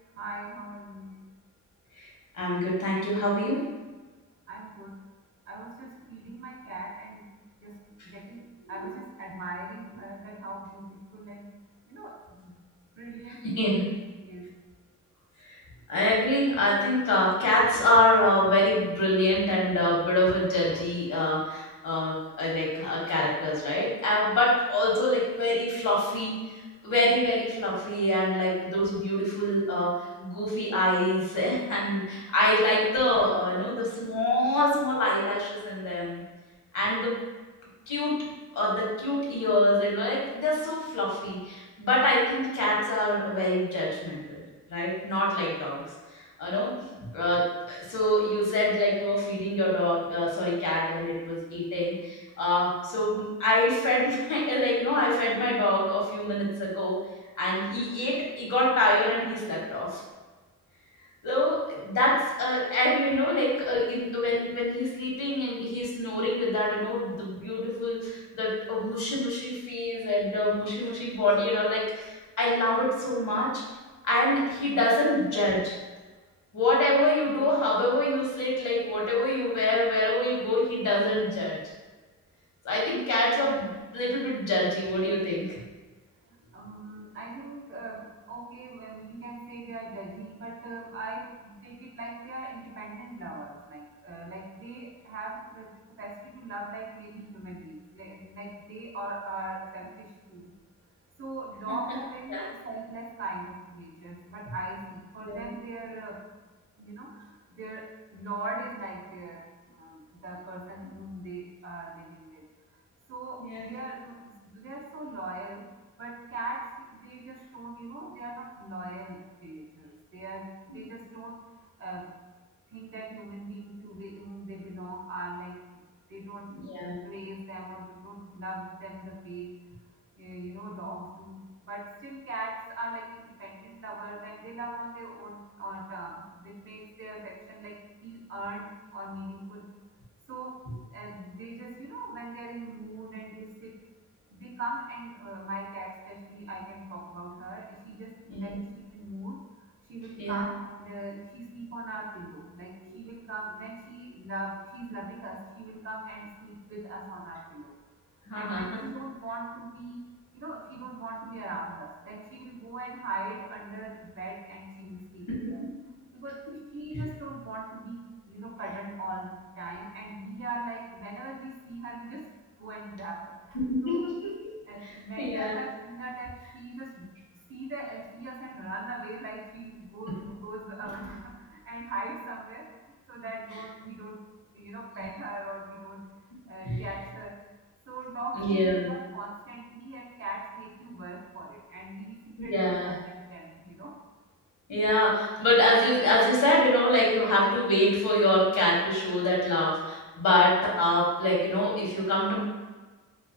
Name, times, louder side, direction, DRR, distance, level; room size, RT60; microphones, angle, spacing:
voice 1, 0.1-1.2 4.5-4.9 5.5-7.2 7.6-7.7 8.0-8.4 8.7-11.4 11.9-12.5 13.0-13.8 14.2-14.5 46.7-47.0 86.5-95.7 96.0-100.5 101.2-106.2 106.8-109.4 109.7-112.5 113.1-115.6 116.0-121.3 121.8-122.1 122.7-125.6 126.1-126.5 127.0-129.5 130.2-137.7 138.0-139.6 140.3-140.5 140.9-143.7 144.3-149.4 149.9-157.7 158.3-160.0 160.3-165.6 166.1-166.4 166.7-168.0 168.3-172.3 172.6-173.6 173.8-174.0 174.7-177.1 177.5-184.2 184.5-186.0 186.5-187.3 187.9-193.9, right 2 dB, 40° right, -2 dB, 0.5 m, -40 dB
voice 2, 2.3-3.6 13.4-13.8 15.5-15.6 15.9-36.2 36.7-37.1 37.9-38.2 38.5-44.4 44.7-45.8 46.4-46.7 47.1-57.0 57.4-60.0 61.2-73.6 74.0-75.8 76.5-81.6 82.6-85.6 102.3-102.4 105.2-105.5 113.4-113.7 126.6-127.0 148.3-148.6 150.2-150.4 158.3-158.8 165.4-165.5 166.9-167.0 173.5-174.3 175.2-175.6 186.7-186.8 188.4-188.9 192.4-193.0 194.7-202.4, left 1 dB, 75° left, -3 dB, 0.9 m, -25 dB
2.6 x 2.4 x 2.5 m, 1.3 s
wide cardioid pair, 145°, 32 cm